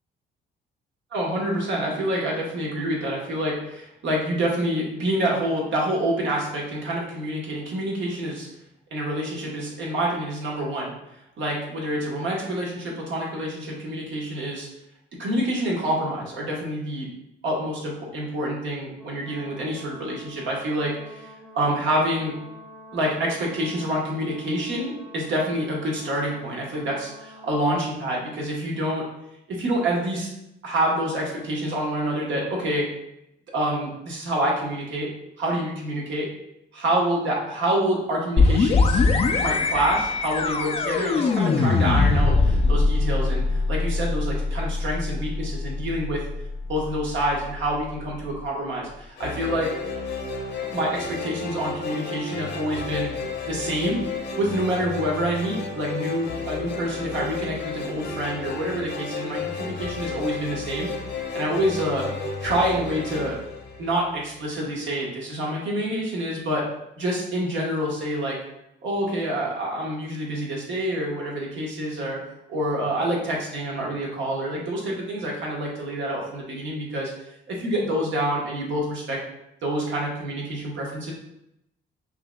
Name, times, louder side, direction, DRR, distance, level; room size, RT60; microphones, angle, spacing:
voice 1, 1.1-8.5 8.9-10.9 11.4-14.7 15.2-17.1 17.4-22.4 22.9-29.0 29.5-30.3 30.6-32.9 33.5-35.1 35.4-36.3 36.7-39.0 39.4-46.2 46.7-49.7 50.7-53.2 53.5-54.0 54.4-60.9 61.3-62.1 62.4-63.4 63.8-66.7 67.0-68.4 68.8-72.2 72.5-77.1 77.5-79.2 79.6-81.1, right 1 dB, 70° right, -3 dB, 1.2 m, -27 dB
Brass instrument, 19.0-27.9, equal, ahead, 0.8 m, -47 dB
sound 1, 38.4-47.9, left 3 dB, 30° left, 0.4 m, -22 dB
sound 2, 49.2-64.4, left 4 dB, 60° left, 0.8 m, -32 dB
5.5 x 2.6 x 2.2 m, 0.82 s
cardioid pair, 90°, 20 cm